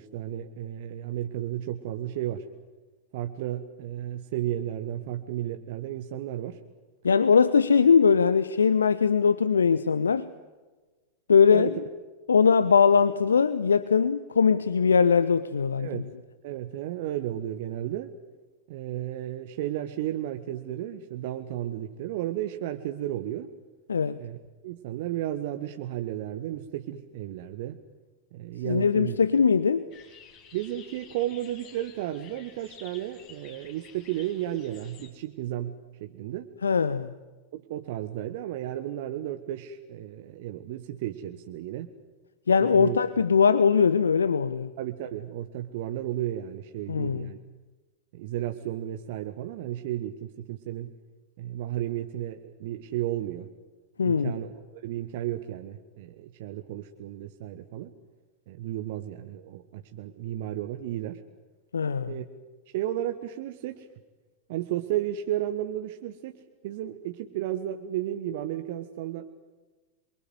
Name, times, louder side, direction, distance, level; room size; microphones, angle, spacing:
voice 1, 0.0-2.4 3.1-6.6 11.5-11.7 15.8-16.1 16.4-18.1 18.7-23.5 24.2-24.4 24.6-27.8 28.3-29.2 30.5-36.5 37.5-41.9 42.6-43.0 44.8-47.4 48.1-50.9 51.4-53.5 54.0-57.9 58.5-61.2 62.1-62.2 62.7-63.9 64.5-69.3, right 12 dB, 50° right, 1.4 m, -33 dB
voice 2, 7.0-10.3 11.3-11.7 12.3-16.0 23.9-24.2 28.6-29.9 36.6-37.1 42.5-44.7 46.9-47.3 54.0-54.3 61.7-62.1, left 6 dB, 70° left, 0.8 m, -21 dB
sound 1, 29.9-35.1, left 7 dB, 40° left, 5.5 m, -51 dB
27.5 x 23.5 x 8.1 m
figure-of-eight pair, 90°, 0 cm